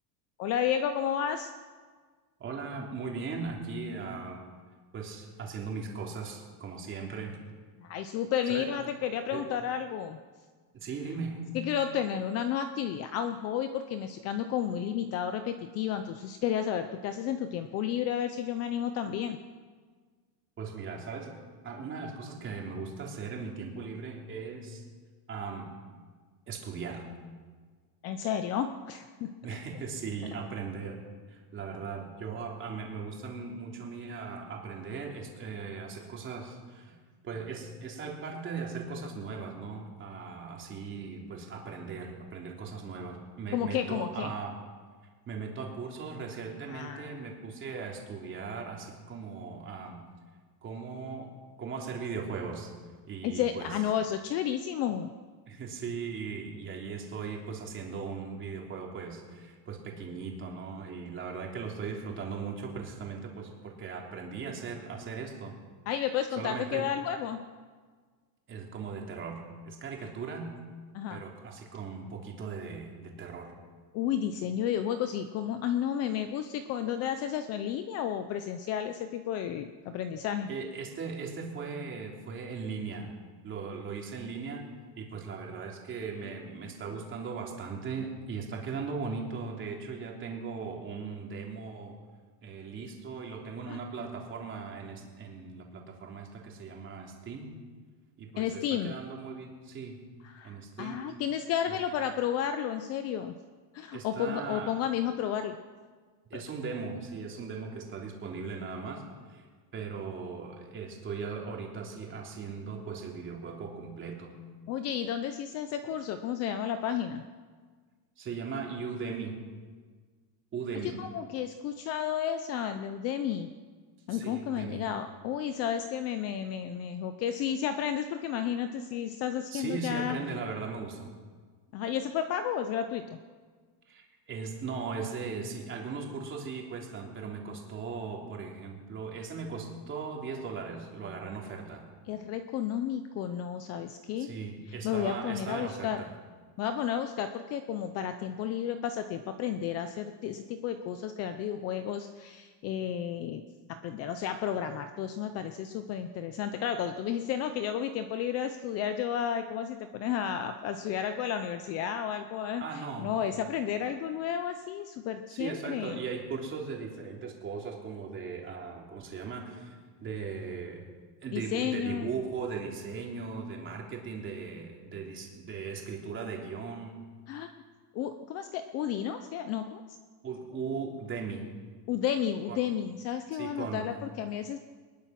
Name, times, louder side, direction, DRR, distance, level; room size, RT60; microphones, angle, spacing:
voice 1, 0.4-1.5 7.8-10.2 11.5-19.4 28.0-29.3 43.5-44.3 46.7-47.3 53.2-55.1 65.9-67.4 70.9-71.2 73.9-80.5 93.7-93.8 98.4-98.9 100.2-103.3 103.7-105.6 106.3-106.4 114.7-117.2 120.8-123.5 124.1-130.2 131.7-133.2 142.1-144.3 144.8-146.0 146.6-153.4 153.7-166.0 171.3-172.1 177.3-177.5 177.9-180.0 181.9-184.6, left 9 dB, 30° left, 9 dB, 0.7 m, -32 dB
voice 2, 2.4-4.4 4.9-7.4 8.5-8.7 9.3-9.5 10.7-11.5 20.6-21.4 21.6-24.9 25.3-25.7 26.5-27.1 29.4-31.0 31.3-37.0 37.2-44.6 45.2-50.0 50.6-51.3 51.6-52.7 53.1-53.7 55.5-65.6 66.3-66.9 68.5-70.5 71.1-73.5 80.5-83.1 83.4-84.6 85.0-92.0 92.4-97.5 98.2-100.1 100.4-101.0 101.7-101.8 103.9-104.7 106.3-109.5 109.7-114.4 118.2-119.4 120.5-121.0 124.1-124.8 129.5-131.1 133.9-141.9 144.2-146.1 162.6-163.1 165.3-170.9 171.2-177.1 180.2-181.5 182.5-182.6 183.3-183.9, right 5 dB, 25° right, 0 dB, 3.4 m, -38 dB
22.5 x 20.5 x 6.0 m, 1.5 s
supercardioid pair, 170°, 50 cm